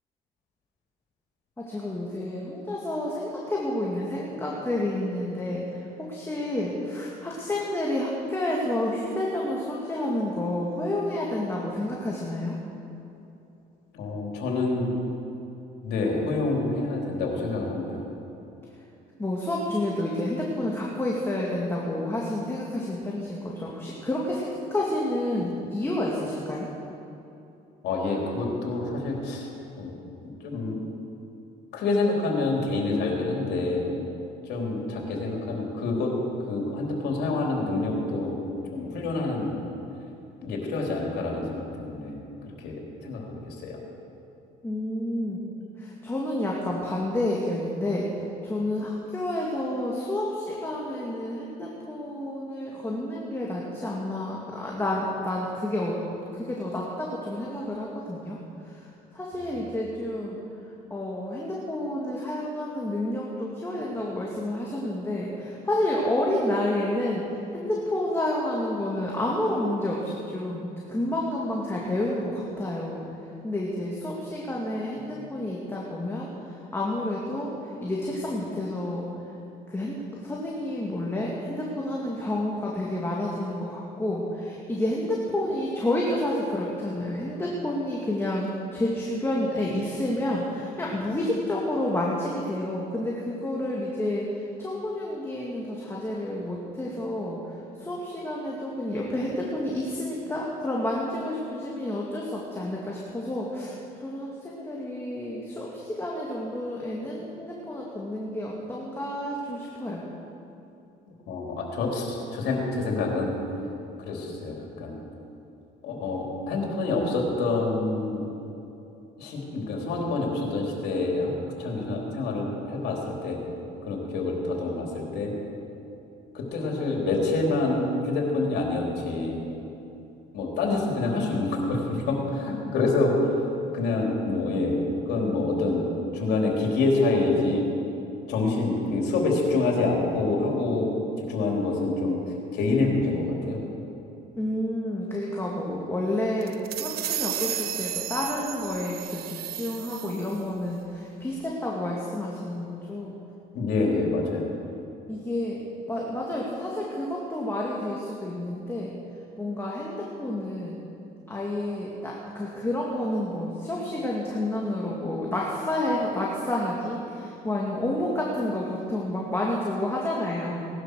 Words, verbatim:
아, 제가 요새 혼자서 생각해보고 있는 생각들이 있는데, 혹시 학생들이 학교에서 휴대전화 소지하는 거 허용해야 된다고 생각하시나요? 네, 허용해야 된다고 생각합니다. 뭐 수업 중에도 이제 핸드폰을 갖고 있어야 된다고 하신, 생각하시는 편이신 거죠? 혹시 그렇게 생각하시는 이유가 있으실까요? 어, 예, 그것도 사실 어, 좀 크게 생각하면 개인의 자유긴 한데 좀 작게 생각하면 그것 그 핸드폰 사용하는 능력도 좀 훈련하는 게 필요하지 않을까라는 생각 때문에 그렇게 생각하게 됐어요. 음, 저는 약간 반대 의견인데, 저는 학교에서 수업 시간에는 핸드폰을 걷는 게 낫지 않나, 아, 난, 난 그게, 어- 그게 더 낫다고 좀 생각을 하거든요. 사실 이제 좀, 어, 핸드폰을 사용하는 능력도 키워야 된다고 말씀을 하셨는데, 사실 어린 나이에는 핸드폰 사용하는 거는 아무런 문제 없이 좀 금방금방 잘 배우는 것 같아요. 근데 이제 수업 시간에 핸드폰이 있다 보면 아무래도 이제 책상 밑에서 그 핸, 선생님 몰래 핸드폰 하는 경우가 되게 많아지는 것 같고, 이게 핸드폰이, 저희도 사실 그렇잖아요. 핸드폰이 그냥 제 주변에 있으면 그냥 무의식적으로 만지게 돼요. 근데 그거를 이제 청소년기에는 더 자제를 못해서 수업 시간에도 그냥 옆에 핸드폰이 있으니까 그럼 만지고 싶은 심리는 어쩔 수 없지 않을까 싶어서, 저는 학생들이 수업 시간에 정도에는 핸드폰을 걷는 게 어떤가 좀 싶어요. 어, 아, 저, 저 생, 제 생각은 그랬었어요. 약간 어, 어, 핸드폰이 없었던 시, 그러니까 스마트폰이 없었던 시대의 학창 생활을 해봤을 때 그런 기억을 더듬어 봤을 때 그때 사실 매체만 휴대폰이 아니었지 뭐 딴짓은 그냥 할 수 있는 거거든요. 그래서 그냥 뭐 예, 그건 뭐 어떤 중간에 기기의 차이지 정신 그 수업에 집중하지 않고 하고 집중하는 것은 좀 개인의 문제인 것 같아요. 음, 그러니까 뭐 원래 스마트폰이 없었을 때도 다른 거에 이렇게 집중하고 이런 거는 비슷했다고 말씀하시는 거죠. 예, 예, 맞아요. 이게 마, 맞아요. 사실 그것도 말이 될 수도 있는데, 뭔가 핸드폰은 아예 딱 그 그런 거는 뭐 수업 시간 장난으로 뭐 낙사해서 낙사하기 뭐 아니면 오목 같은 거 보통 막 많이 들고 하잖아요.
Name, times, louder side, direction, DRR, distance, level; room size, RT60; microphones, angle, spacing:
voice 1, 1.6-12.6 19.2-26.7 44.6-45.5 45.8-56.0 56.3-58.4 58.6-60.4 60.9-73.0 73.4-79.3 79.7-103.7 104.0-110.0 144.4-153.2 155.1-158.9 159.4-160.8 161.3-170.7, left 1 dB, 15° left, -4 dB, 2.4 m, -30 dB
voice 2, 13.9-14.9 15.8-18.1 27.8-29.5 29.8-29.9 30.2-30.8 31.7-33.9 34.4-36.1 36.5-38.4 38.7-39.5 40.4-43.8 59.4-59.5 111.3-113.3 114.0-115.0 115.8-118.3 119.2-121.3 121.6-123.4 123.8-125.3 126.3-129.5 130.3-133.4 133.7-135.9 136.1-137.6 138.3-143.6 153.5-154.6, left 3 dB, 80° left, -1 dB, 3.8 m, -27 dB
sound 1, 146.4-150.4, right 11 dB, 65° right, 0.9 m, -33 dB
19.0 x 11.5 x 6.5 m, 2.8 s
cardioid pair, 110°, 17 cm